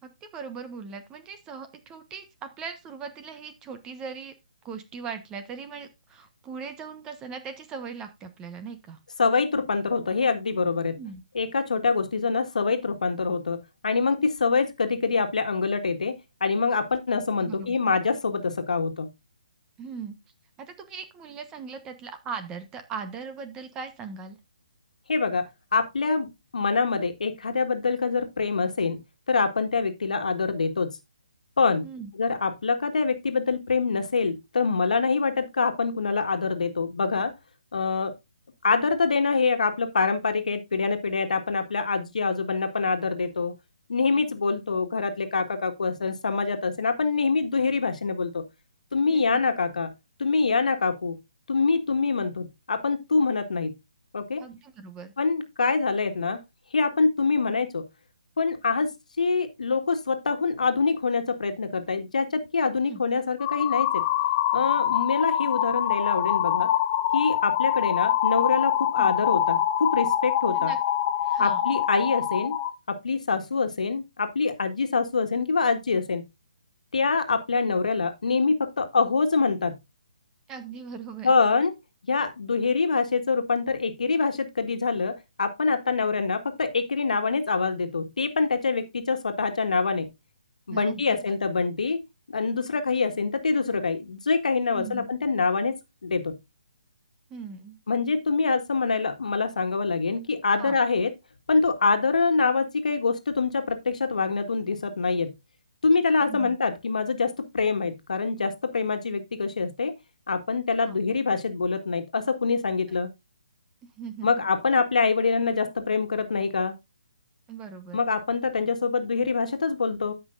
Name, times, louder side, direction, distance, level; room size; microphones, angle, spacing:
voice 1, 0.0-4.3 4.6-9.0 11.0-11.2 17.2-17.8 19.8-20.2 20.6-24.4 31.8-32.1 49.1-49.2 54.4-55.1 62.9-63.0 69.0-69.1 70.5-70.8 71.2-71.6 80.5-81.3 90.7-91.2 94.7-95.1 97.3-97.8 100.6-100.8 106.2-106.6 110.8-111.0 114.0-114.3 117.5-118.0, right 6 dB, 15° right, 1.1 m, -39 dB
voice 2, 9.2-11.0 11.3-13.6 13.8-19.1 25.1-25.5 25.7-29.0 29.3-30.9 31.6-31.9 32.1-37.3 37.7-38.1 38.6-43.5 43.9-48.4 48.9-49.9 50.2-51.2 51.5-53.7 54.1-54.4 55.2-56.4 56.7-57.9 58.4-58.9 59.2-64.0 64.5-66.7 67.1-70.7 71.4-72.5 72.9-76.2 76.9-79.8 81.2-81.7 82.1-90.1 90.7-92.0 92.3-95.8 96.0-96.4 97.9-101.1 101.5-105.3 105.8-109.9 110.3-113.1 114.2-116.7 117.9-120.1, left 4 dB, 70° left, 1.6 m, -25 dB
sound 1, 63.4-72.7, left 11 dB, 25° left, 0.7 m, -25 dB
16.0 x 5.5 x 2.5 m
figure-of-eight pair, 145°, 4 cm